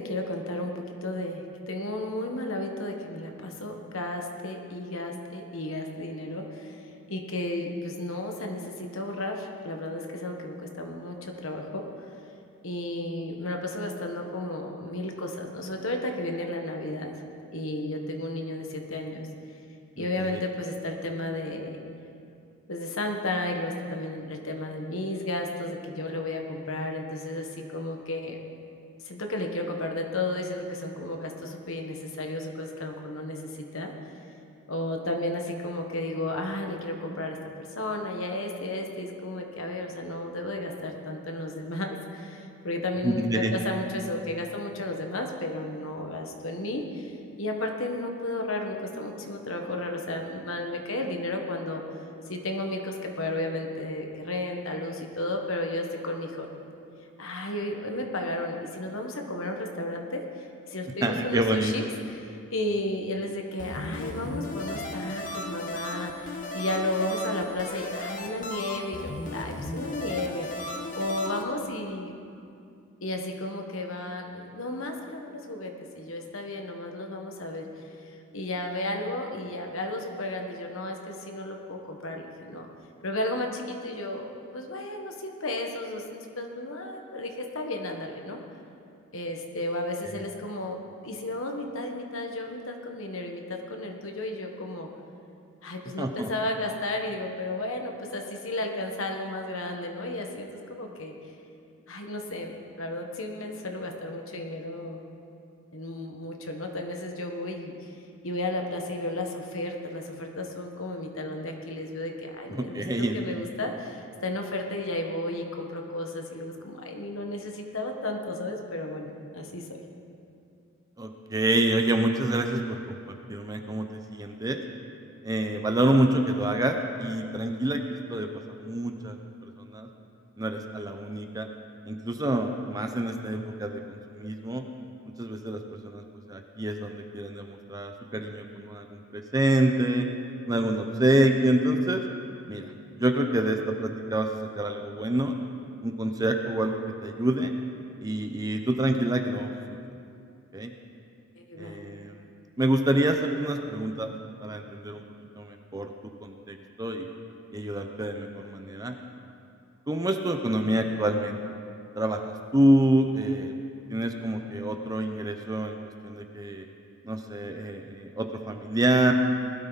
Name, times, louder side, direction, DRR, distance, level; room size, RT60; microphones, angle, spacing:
voice 1, 0.0-11.9 12.6-17.1 17.5-19.3 20.0-21.8 22.7-28.4 29.0-33.9 34.7-47.1 47.4-51.8 52.3-56.5 57.2-60.2 60.7-72.1 73.0-77.7 78.1-82.7 83.0-84.3 84.5-88.4 89.1-94.9 95.6-101.1 101.9-105.0 105.7-107.7 108.2-119.8 151.4-151.9, left 1 dB, 60° left, 3 dB, 1.4 m, -33 dB
voice 2, 43.0-43.6 61.0-61.7 90.1-90.2 96.0-96.3 112.5-113.3 121.0-123.8 124.1-124.6 125.2-129.2 129.6-129.9 130.4-131.5 131.9-134.6 135.2-136.0 136.3-140.1 140.4-142.1 142.5-142.7 143.0-144.3 144.6-145.4 145.8-147.5 148.0-149.8 150.5-150.7 151.6-152.3 152.6-154.1 154.4-155.0 155.4-155.9 156.2-157.1 157.5-159.0 159.9-161.4 162.0-162.2 162.5-163.6 163.9-165.8 166.0-166.7 167.0-169.1, right 1 dB, 15° right, 5 dB, 0.7 m, -27 dB
sound 1, 63.6-71.4, left 1 dB, 40° left, 1.2 m, -36 dB
19.5 x 12.5 x 4.1 m, 2.5 s
head